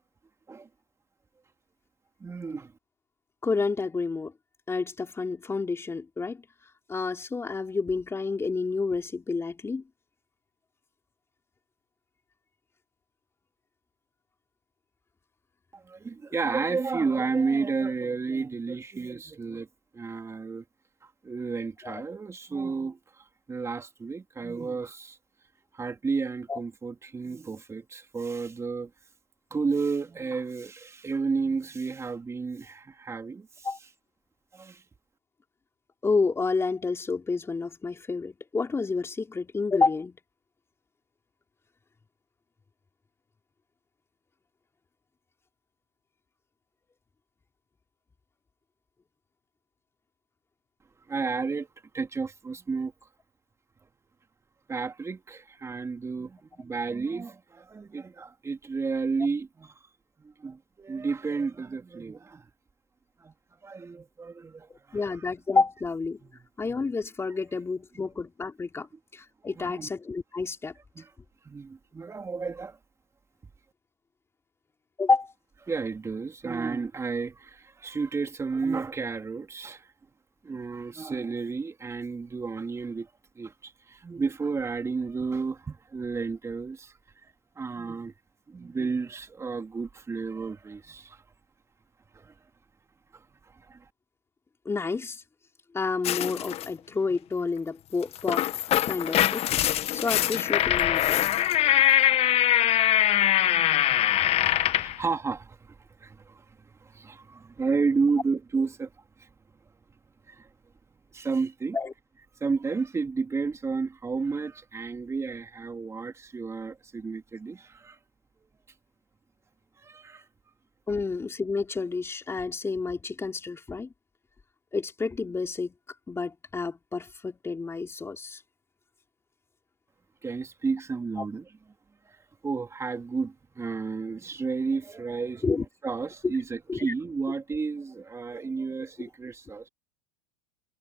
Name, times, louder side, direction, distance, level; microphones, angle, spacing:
voice 1, 2.2-2.7 15.7-19.7 19.9-20.6 21.0-25.2 25.7-28.9 29.5-33.7 34.5-34.8 51.1-51.7 51.9-52.9 54.7-59.8 60.2-62.5 63.2-63.3 63.6-65.2 66.2-66.5 67.9-68.1 69.5-69.9 70.9-71.1 71.4-72.8 75.7-79.9 80.4-83.1 83.4-87.0 87.2-88.1 88.5-91.2 92.1-92.3 93.1-93.9 104.4-108.9 109.2-109.3 110.3-110.5 111.1-111.8 112.4-118.0 119.8-120.3 130.2-131.5 132.0-135.4 135.8-139.7, right 4 dB, 15° right, 3.8 m, -32 dB
voice 2, 3.4-4.3 4.7-6.4 6.9-9.8 21.8-22.0 26.5-26.6 33.6-33.8 36.0-40.2 64.9-66.2 66.6-68.9 69.1-70.7 75.0-75.3 94.6-95.2 95.7-98.5 98.8-99.5 99.9-101.2 111.7-111.9 120.9-123.9 124.7-125.7 126.1-128.4 131.2-131.3 135.4-135.6 136.2-136.3 136.7-136.9, left 4 dB, 15° left, 4.4 m, -29 dB
sound 1, 96.0-96.7 98.0-105.0, left 12 dB, 40° left, 1.5 m, -23 dB
hypercardioid pair, 105°, 16 cm